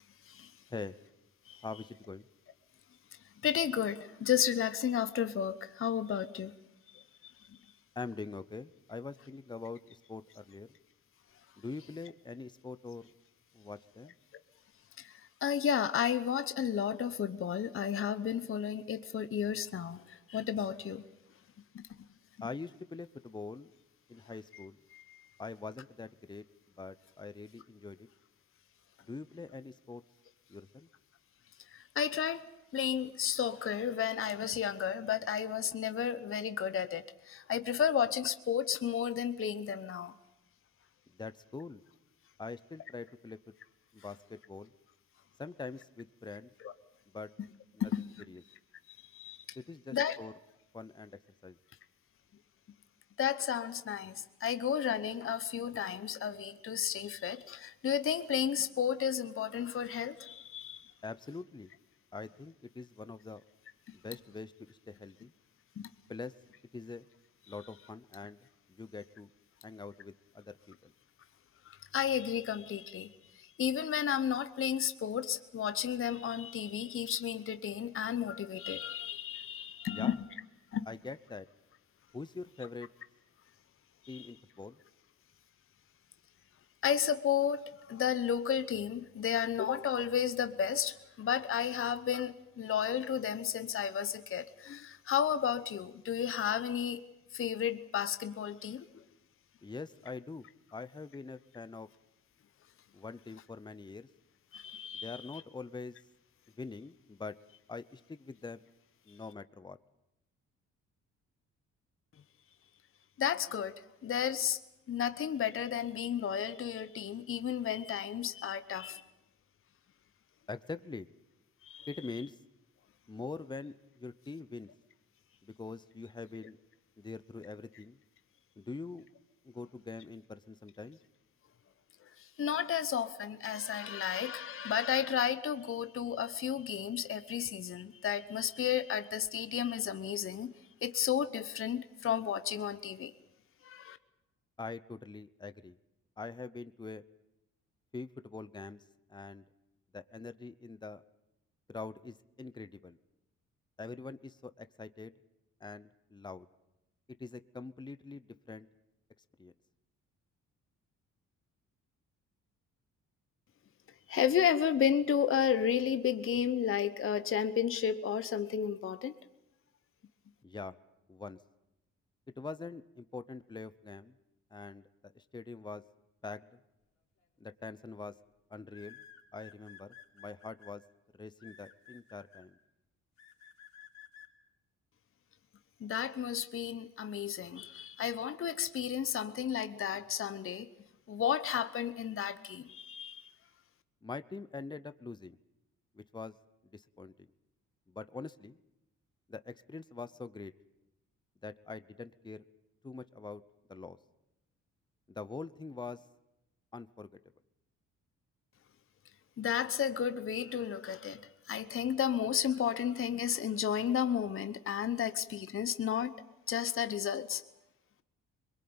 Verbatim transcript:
Hey, how is it going? Pretty good. Just relaxing after work. How about you? I'm doing okay. I was thinking about sport earlier. Do you play any sport or watch them? Uh, yeah, I watch a lot of football. I have been following it for years now. What about you? I used to play football in high school. I wasn't that great, but I really enjoyed it. Do you play any sports yourself? I tried playing soccer when I was younger, but I was never very good at it. I prefer watching sports more than playing them now. That's cool. I still try to play foot- basketball, sometimes with friends, but nothing serious. It is just That for fun and exercise. that sounds nice. I go running a few times a week to stay fit. Do you think playing sport is important for health? Absolutely. I think it is one of the best ways to stay healthy. Plus, it is a lot of fun and you get to hang out with other people. I agree completely. Even when I'm not playing sports, watching them on T V keeps me entertained and motivated. Yeah, I get that. Who's your favorite team in football? I support the local team. They are not always the best, but I have been loyal to them since I was a kid. How about you? Do you have any favorite basketball team? Yes, I do. I have been a fan of one team for many years. They are not always winning, but I stick with them no matter what. That's good. There's nothing better than being loyal to your team even when times are tough. Exactly. It means more when your team wins because you have been there through everything. Do you go to game in person sometimes? Not as often as I'd like, but I try to go to a few games every season. The atmosphere at the stadium is amazing. It's so different from watching on T V. I totally agree. I have been to a few football games and the energy in the crowd is incredible. Everyone is so excited and loud. It is a completely different experience. Have you ever been to a really big game like a championship or something important? Yeah, once. It was an important playoff game and the stadium was packed. The tension was unreal. I remember my heart was racing the entire time. That must be amazing. I want to experience something like that someday. What happened in that game? My team ended up losing, which was disappointing. But honestly, the experience was so great that I didn't care too much about the loss. The whole thing was unforgettable. That's a good way to look at it. I think the most important thing is enjoying the moment and the experience, not just the results.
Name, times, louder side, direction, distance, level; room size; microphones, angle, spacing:
voice 1, 1.6-2.3 8.0-10.8 11.6-13.1 13.5-14.1 22.4-23.7 24.1-24.8 25.4-26.4 26.8-28.1 29.1-30.0 30.5-30.9 41.1-41.8 42.4-43.5 43.9-44.7 45.4-46.5 47.1-47.3 47.7-47.9 48.3-48.4 49.6-50.3 50.7-51.6 61.0-61.7 62.1-63.4 63.9-65.3 66.1-66.3 66.7-67.1 67.5-68.4 68.7-69.3 69.6-70.9 79.9-80.2 80.9-81.4 82.1-82.9 84.1-84.8 99.6-101.9 102.9-104.1 104.9-106.0 106.6-107.4 107.7-108.6 109.1-109.8 120.5-121.1 121.9-122.4 123.1-124.7 125.4-126.6 127.0-128.0 128.6-129.1 129.4-131.0 144.6-145.8 146.2-147.0 147.9-148.8 149.1-149.4 149.9-151.0 151.7-153.0 153.8-155.1 155.6-156.5 157.2-158.7 159.4-159.5 170.4-170.8 171.1-171.4 172.4-174.1 174.5-175.8 176.2-176.5 177.4-178.1 178.5-179.0 179.3-180.8 181.1-182.6 194.0-195.4 195.9-196.3 196.6-197.3 197.9-198.6 199.3-200.5 201.4-202.4 202.8-203.4 203.7-204.0 205.1-206.0 206.7-207.2, left 4 dB, 15° left, 0.8 m, -44 dB
voice 2, 3.4-6.5 6.9-7.3 15.0-21.0 21.7-21.9 24.9-25.2 31.7-32.5 32.7-40.1 46.6-46.7 47.8-48.1 48.9-49.6 49.9-50.2 53.2-60.9 65.8-65.9 71.7-80.1 80.7-80.8 84.1-84.3 86.8-97.0 97.3-98.9 104.5-105.4 113.2-113.7 114.0-114.6 114.9-119.0 121.6-121.9 132.2-140.5 140.8-143.1 143.6-144.0 164.1-169.1 185.8-190.7 191.1-193.3 209.4-211.2 211.5-216.1 216.5-217.4, left 9 dB, 45° left, 1.0 m, -32 dB
sound 1, 177.2-177.5 178.7-180.7 181.4-182.4 183.2-184.3, left 10 dB, 60° left, 3.8 m, -53 dB
22.5 x 21.5 x 8.8 m
cardioid pair, 90°, 30 cm